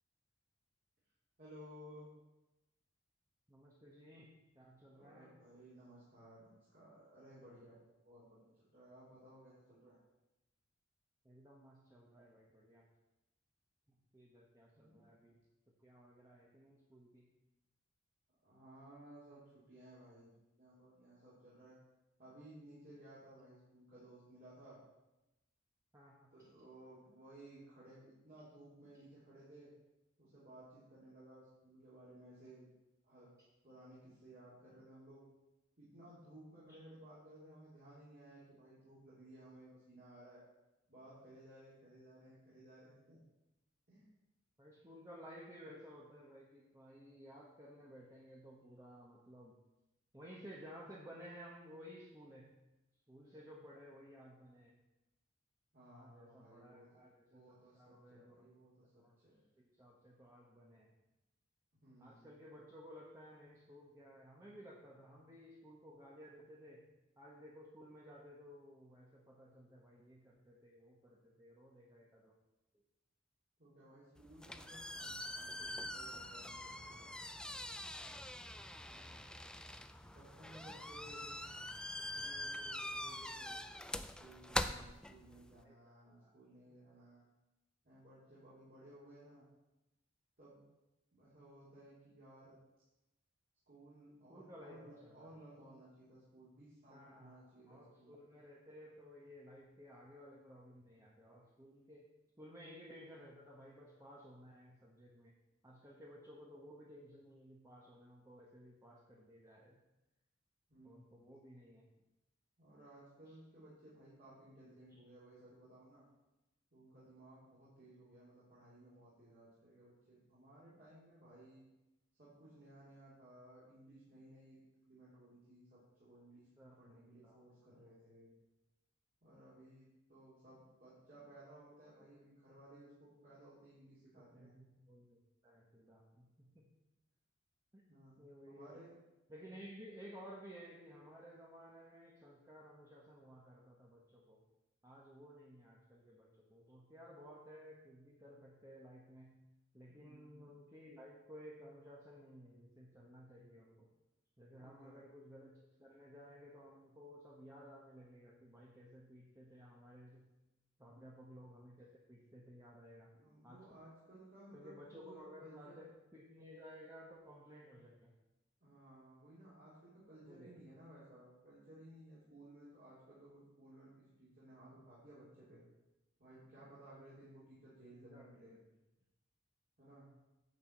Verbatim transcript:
Hello. नमस्ते जी। क्या चल रहा है? और भाई नमस्कार नमस्कार। अरे बढ़िया है, बहुत बढ़िया चल रहा है। आप बताओ कैसा चल रहा है। एकदम मस्त चल रहा है भाई, बढ़िया। आपके इधर क्या चल रहा है अभी? छुट्टियां वगैरह है कि नहीं स्कूल की? हाँ सब छुट्टियां हैं भाई, छुट्टियां बढ़िया सब चल रहा है। अभी नीचे गया था भाई, स्कूल का दोस्त मिला था। हाँ हाँ। तो, तो वही खड़े, इतना धूप में नीचे खड़े थे, उससे बातचीत करने लगा स्कूल के बारे में ऐसे। ह- पुराने किस्से याद कर रहे थे हम लोग। इतना धूप में खड़े खड़े बात कर रहे थे, हमें ध्यान ही नहीं आया कि भाई धूप लग रही है, हमें पसीना आ रहा है। बात करे जा रहे हैं करे जा रहे हैं करे जा रहे हैं। भाई स्कूल का लाइफ ही वैसा होता है भाई कि भाई याद करने बैठेंगे तो पूरा मतलब वहीं से जहाँ से बने हैं हम, वही स्कूल है। स्कूल से जो पढ़े वही आज बने हैं। हाँ वहाँ हाँ जैसा भाई, वो तो पढ़ाया, जैसे वो तो संस्कार सच हुए, है जो भाई, वो तो हाँ, सच है। उस हिसाब से तो आज बने हैं। आजकल के हम्म। बच्चों को लगता है नहीं स्कूल क्या है, हमें भी लगता था, हम भी स्कूल को गालियां देते थे। आज देखो स्कूल में जाते तो वैसे पता चलता है भाई ये करते थे वो करते थे, रो देगा एक आधा बच्चा। तो क्या भाई, स्कूल की मतलब आपको तो पता ही होगा मतलब बचपन में जब थे, बचपन में जब थे तो स्कूल नहीं स्कूल नहीं जाना, स्कूल नहीं जाना है। बट जब अभी बड़े हो गए ना, तब ऐसा होता है कि यार स्कूल स्कूल और का और लाइफ होना अच्छा था। और लंबा होना चाहिए था, स्कूल बीस साल तक होना हाँ, चाहिए था और स्कूल। स्कूल में रहते तो ये लाइफ के आगे वाले प्रॉब्लम नहीं आते। और स्कूल के स्कूल में एक ही टेंशन रहता था भाई, बस पास होना है सब्जेक्ट में। आजकल के बच्चों को तो वो भी टेंशन नहीं है कि पास होना है, उनको वैसे भी पास कर दिया जाएगा। तो उनको हम्म। वो भी नहीं है। और आजकल के बच्चे भाई काफी इंटेलिजेंट हो गए भाई, सच बताऊं ना तो उनका दिमाग बहुत तेज हो गया, मतलब पढ़ाई में बहुत तेज है आजकल के बच्चे। हमारे टाइम पे भाई सब कुछ नया नया था। इंग्लिश नई नई इम्प्लीमेंट हो रही थी, सब बच्चों को इंग्लिश सब पढ़ने के लिए सब फोर्स कर रहे थे। और अभी तो सब बच्चा पैदा होता है भाई, अभी घर वाले ही उसको पैदा होते ही इंग्लिश सिखाते हैं। इंग्लिश बोल देता है सीधा। हाँ। ये वही है। हमारे लेकिन एक भी एक और भी है कि हमारे जमाने में एक संस्कार अनुशासन हुआ करता था बच्चों को। आज वो नहीं है। आजकल के बच्चों को होशियार बहुत है, कुछ भी कर सकते हैं लाइफ में, लेकिन हम्म। उनकी लाइफ को एक अनुशासन नहीं है जिससे चलना चाहिए उनको। जैसे हम अगर कुछ गलत चीज करने जाएंगे तो हमको वो सब याद आने लगेगा कि भाई कैसे पीटते थे हमारे प्राध्यापक लोग, हमें कैसे पीटते थे, याद आएगा। वो आजकल आजकल का के मतलब बच्चों वो को एक अगर घर से कल्चर। पीटने जाएगा तो कंप्लेंट हो जाएगा। हाँ वही ना, आजकल का वो कल्चर ही नहीं है देखना। ना, वैसा कल्चर ही नहीं है स्कूल में। तो आजकल तो कोई स्कूल में किसी टीचर ने हाथ उठा दिया बच्चे पे, भाई क्या पता अगले दिन वो टीचर जेल के सीधा अंदर मिले, है ना।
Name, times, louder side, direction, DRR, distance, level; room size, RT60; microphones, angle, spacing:
voice 1, 1.4-2.1 4.9-7.8 8.0-10.0 14.7-15.1 18.4-20.3 20.6-21.8 22.2-24.8 26.3-29.7 30.2-32.7 33.0-33.3 33.6-35.2 35.8-40.4 40.9-43.2 43.9-44.1 53.4-53.5 55.7-57.0 57.3-59.4 61.7-62.4 73.6-77.1 78.9-79.2 80.0-81.4 81.9-83.6 84.2-87.2 87.8-89.4 90.4-90.6 91.1-92.6 93.7-98.1 110.7-111.4 112.6-116.0 116.7-121.6 122.2-126.5 126.8-128.3 129.2-134.5 137.9-138.2 138.5-138.9 149.8-150.6 154.6-155.0 160.8-161.1 163.1-165.8 168.6-175.6 176.2-178.5 179.8-180.1, right 1 dB, 45° right, -9 dB, 3.2 m, -58 dB
voice 2, 3.5-5.3 11.2-12.9 13.9-15.4 15.8-17.3 25.9-26.3 44.6-49.6 50.1-52.6 53.1-54.7 55.9-58.5 59.0-59.1 59.6-60.9 62.0-66.9 67.2-72.4 78.5-79.5 80.5-80.9 85.6-86.3 86.7-86.8 94.3-95.7 96.9-102.1 102.4-105.3 105.6-109.8 110.8-111.8 113.3-113.4 126.6-127.4 127.7-127.8 134.1-136.7 137.7-137.8 138.2-138.8 139.3-144.4 144.8-149.4 149.7-153.9 154.4-160.3 160.8-163.1 163.4-163.7 164.5-168.1 170.2-170.6 178.0-178.3, equal, 15° right, -3 dB, 1.1 m, -56 dB
sound 1, 74.2-85.6, left 1 dB, 5° left, 0.3 m, -44 dB
9.5 x 4.9 x 7.3 m, 0.96 s
head